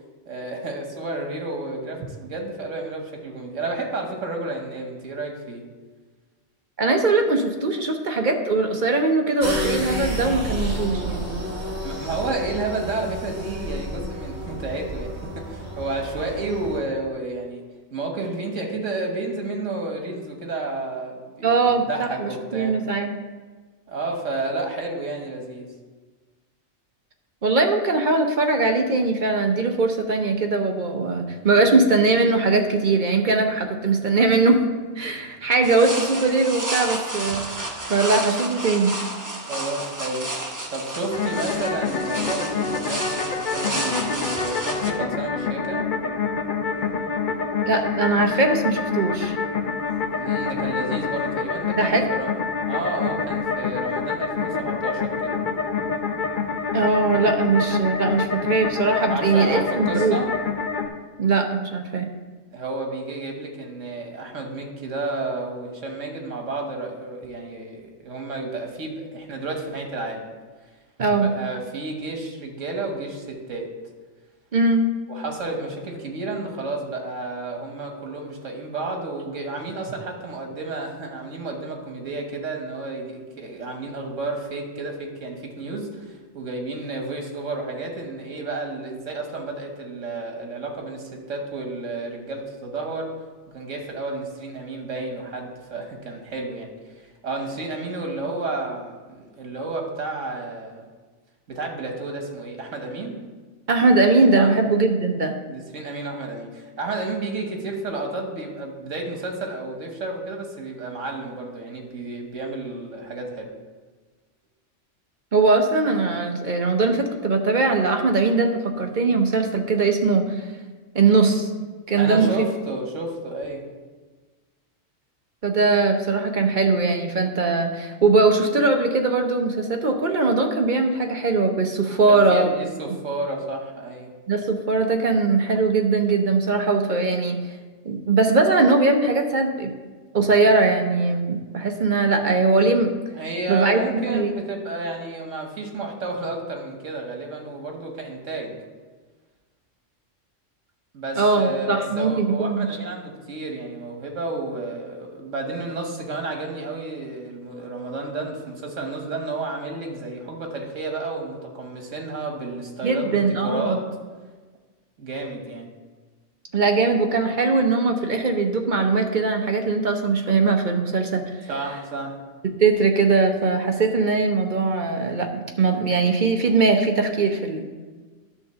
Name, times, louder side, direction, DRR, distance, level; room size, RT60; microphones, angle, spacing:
voice 1, 0.2-5.6 11.8-17.7 17.9-22.7 23.9-25.7 39.5-40.3 40.7-45.9 50.1-52.3 52.7-55.4 59.1-60.3 62.5-70.2 71.1-73.7 75.1-93.1 93.5-100.9 101.5-103.2 104.3-104.6 105.5-113.5 122.0-123.6 132.1-134.1 143.1-148.6 150.9-163.8 165.0-165.7 171.5-172.1, right 2 dB, 85° right, 2 dB, 1.6 m, -31 dB
voice 2, 6.8-11.3 21.4-23.1 27.4-34.6 35.0-37.5 37.9-39.0 47.6-49.4 51.8-52.1 56.7-60.2 61.2-62.1 71.0-71.4 74.5-74.9 103.7-105.3 115.3-120.4 120.9-121.5 121.9-122.5 125.4-132.5 134.3-137.4 137.8-139.8 140.1-143.0 143.5-144.3 151.2-152.8 162.8-163.8 166.5-171.3 172.4-177.7, right 3 dB, 45° right, 4 dB, 0.8 m, -20 dB
sound 1, 9.4-16.8, equal, 60° right, 2.0 m, -31 dB
sound 2, 35.6-44.9, right 1 dB, 20° right, 0.8 m, -31 dB
sound 3, 41.1-60.9, left 5 dB, 50° left, 0.8 m, -26 dB
11.0 x 3.8 x 6.7 m, 1.4 s
omnidirectional pair, 1.3 m